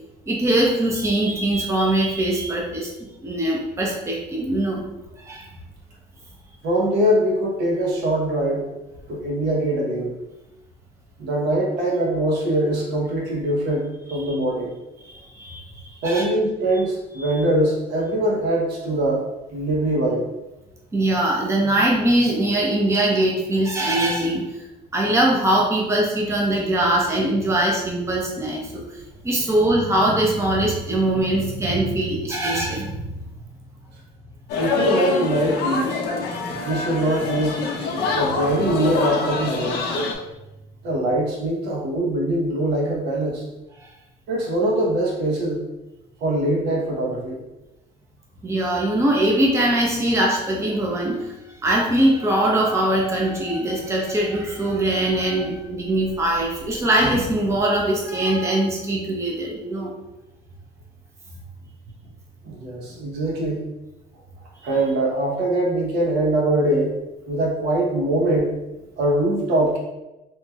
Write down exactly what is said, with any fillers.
It helps to seeing things from a face pers- perspective, you know. From there, we could take a short drive to India Gate again. The nighttime atmosphere is completely different from the morning. Families, friends, vendors, everyone adds to the lively vibe. Yeah, the night breeze near India Gate feels amazing. I love how people sit on the grass and enjoy simple snacks. So it shows how the smallest moments can feel special. If you like night views, you should not miss the very near Rashtrapati Bhavan. The lights make the whole building glow like a palace. It's one of the best places for late night photography. Yeah, you know, every time I see Rashtrapati Bhavan, I feel proud of our country. The structure looks so grand and dignified. It's like a symbol of strength and history together, you know. Yes, exactly. And uh, after that, we can end our day with a quiet moment, a rooftop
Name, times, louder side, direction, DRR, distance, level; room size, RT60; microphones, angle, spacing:
voice 1, 0.3-2.9 3.2-4.8 5.1-5.5 14.2-14.4 15.0-16.2 17.2-17.3 20.9-24.4 24.9-33.2 43.8-43.9 48.4-51.3 51.6-59.9, right 1 dB, 15° right, -2 dB, 0.7 m, -22 dB
voice 2, 6.6-8.7 9.1-10.1 11.2-14.8 16.0-19.2 19.5-20.3 34.5-36.0 36.5-37.6 38.1-39.8 40.8-43.4 44.3-45.6 46.2-47.4 62.4-63.6 64.6-66.9 67.3-68.5 69.0-69.8, right 1 dB, 70° right, -2 dB, 0.9 m, -22 dB
sound 1, 34.5-40.1, left 4 dB, 85° left, 0.6 m, -25 dB
3.0 x 2.9 x 2.3 m, 0.99 s
cardioid pair, 110°, 17 cm